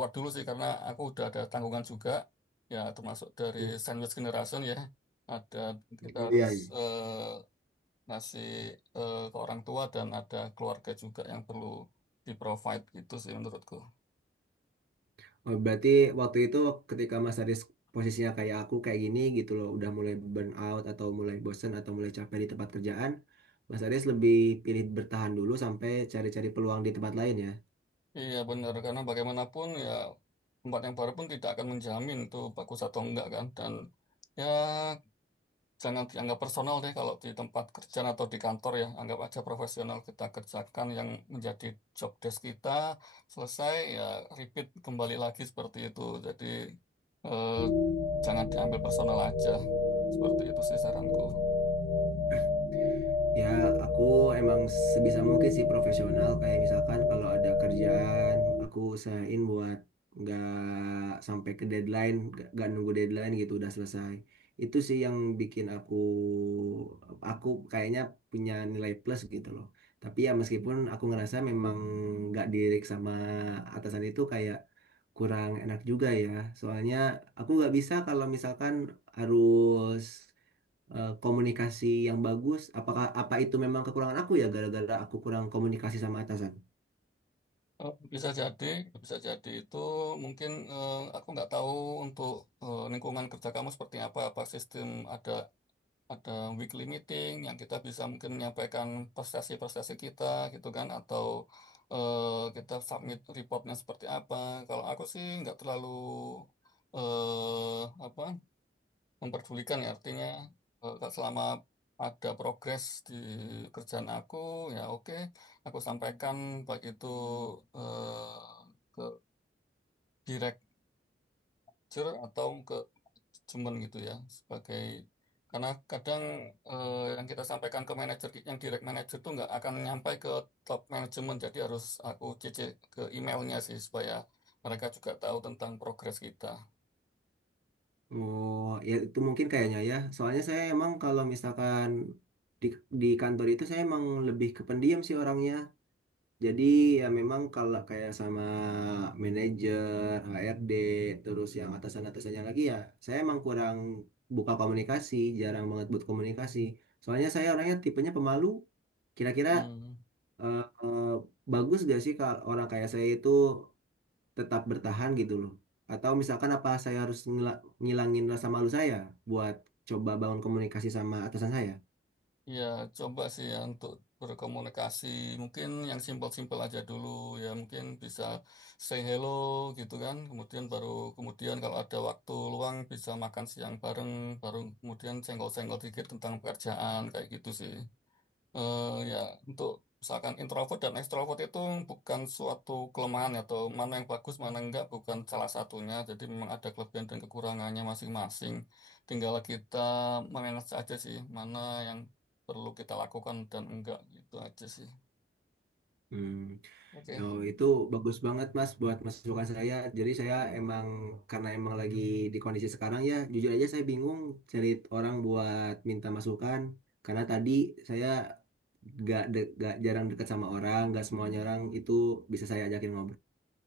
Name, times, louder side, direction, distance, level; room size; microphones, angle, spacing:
voice 1, 0.0-2.2 2.7-4.9 5.3-6.5 6.7-7.4 8.1-11.9 12.3-13.9 28.1-30.1 30.6-33.9 34.4-35.0 35.8-46.8 47.2-47.8 48.2-49.7 50.2-51.4 87.8-95.5 96.1-106.5 106.9-108.4 109.2-110.5 110.8-111.6 112.0-118.7 119.0-119.2 120.3-120.5 121.9-122.9 123.5-125.1 125.5-134.2 134.6-136.6 159.5-159.9 172.5-187.9 188.5-202.1 202.5-205.0 206.9-207.3, left 3 dB, 20° left, 0.4 m, -37 dB
voice 2, 6.0-6.7 15.2-17.7 17.9-23.2 23.7-27.6 52.3-52.5 53.3-59.8 60.1-64.2 64.6-69.7 70.0-74.6 75.2-80.2 80.9-86.6 138.1-142.2 142.6-145.7 146.4-154.0 154.3-156.8 157.1-158.6 159.2-159.7 160.4-163.7 164.4-165.6 165.9-169.6 169.9-171.8 206.1-206.7 207.1-216.8 217.0-218.4 218.9-223.2, right 3 dB, 60° right, 0.4 m, -31 dB
sound 1, 47.6-58.7, left 3 dB, 90° left, 0.6 m, -28 dB
3.5 x 2.4 x 3.0 m
head